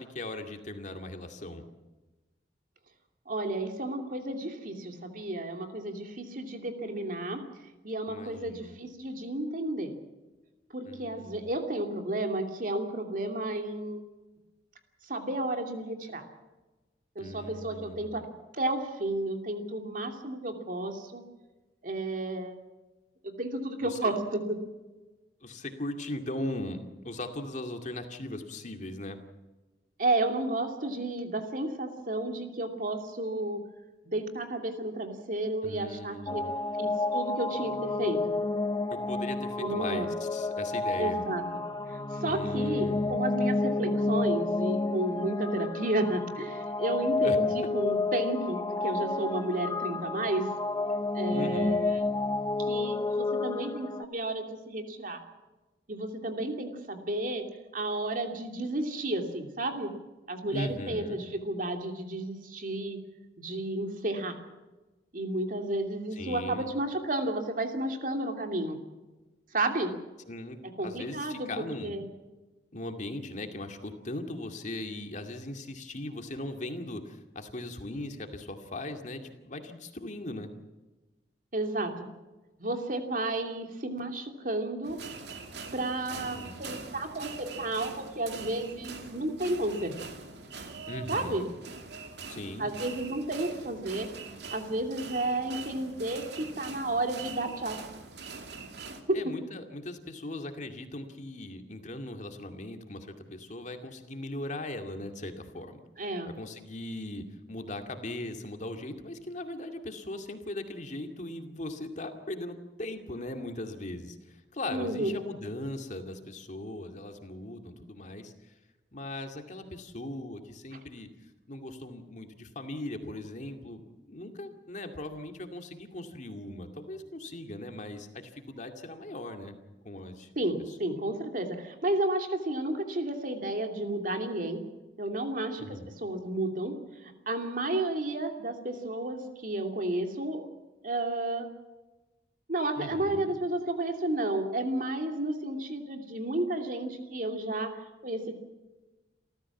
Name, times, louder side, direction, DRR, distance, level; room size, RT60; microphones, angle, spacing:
voice 1, 0.0-1.6 8.1-8.8 10.8-11.5 17.2-18.3 23.8-24.1 25.4-29.2 35.6-36.5 38.9-41.2 42.3-43.2 47.2-47.4 51.3-52.0 60.5-61.2 66.1-66.7 70.3-71.9 72.7-80.5 86.2-86.8 90.9-91.4 92.3-92.7 99.1-105.8 106.3-118.6 118.9-129.5 129.8-130.3 130.7-130.8 135.6-135.9 142.8-143.3, left 1 dB, 45° left, 6 dB, 2.4 m, -39 dB
voice 2, 3.3-7.4 7.8-9.9 10.7-14.0 15.1-16.2 17.1-18.2 18.5-21.2 21.8-22.5 23.2-24.6 30.0-33.6 34.0-36.4 36.8-38.4 39.6-40.1 41.0-41.4 41.9-50.5 51.1-51.8 52.6-55.2 55.9-57.5 57.7-59.9 60.3-63.0 63.4-64.4 65.1-68.8 69.5-69.9 70.8-72.0 81.5-82.1 82.6-85.0 85.7-89.9 91.1-91.4 92.6-94.1 94.5-97.8 98.9-99.2 106.0-106.3 114.7-115.1 130.4-134.6 135.0-136.8 137.0-140.5 140.8-141.5 142.5-147.7 148.0-148.4, right 1 dB, 50° right, 5 dB, 2.8 m, -32 dB
sound 1, 36.3-54.0, left 3 dB, 25° left, 0.9 m, -30 dB
sound 2, 84.8-99.0, right 4 dB, 75° right, 2.6 m, -43 dB
28.5 x 14.5 x 7.3 m, 1.1 s
head